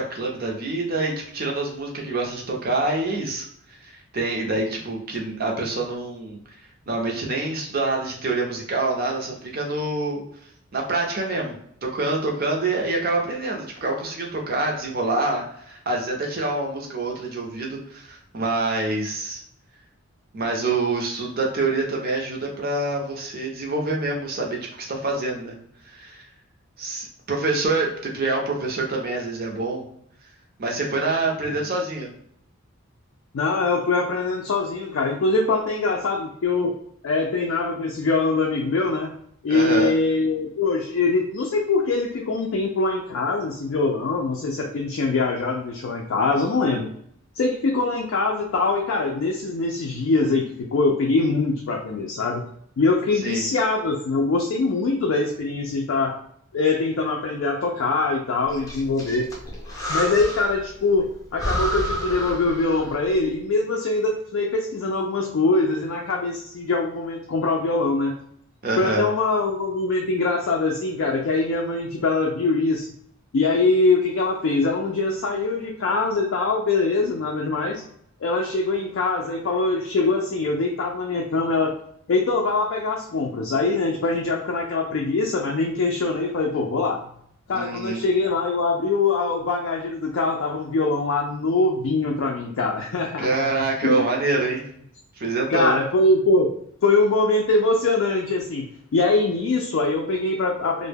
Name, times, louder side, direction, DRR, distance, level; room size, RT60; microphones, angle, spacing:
voice 1, 0.0-6.4 6.9-10.2 10.7-11.5 11.8-19.4 20.3-25.6 25.8-26.2 26.8-29.9 30.6-32.1 39.5-39.9 53.2-53.5 68.6-69.1 87.5-88.0 93.2-94.6 95.2-95.8, right 2 dB, 45° right, 0 dB, 0.6 m, -26 dB
voice 2, 33.3-36.8 37.0-39.1 39.4-46.9 47.4-52.4 52.8-56.2 56.5-59.3 59.9-68.1 68.8-72.9 73.3-77.8 78.2-81.8 82.1-87.0 87.5-93.5 93.8-94.1 95.5-96.5 96.8-100.9, left 3 dB, 60° left, 0 dB, 0.4 m, -23 dB
Breathing, 58.5-60.7 61.0-61.1 61.4-63.1, equal, 15° left, 0.6 m, -29 dB
2.2 x 2.1 x 3.3 m, 0.68 s
head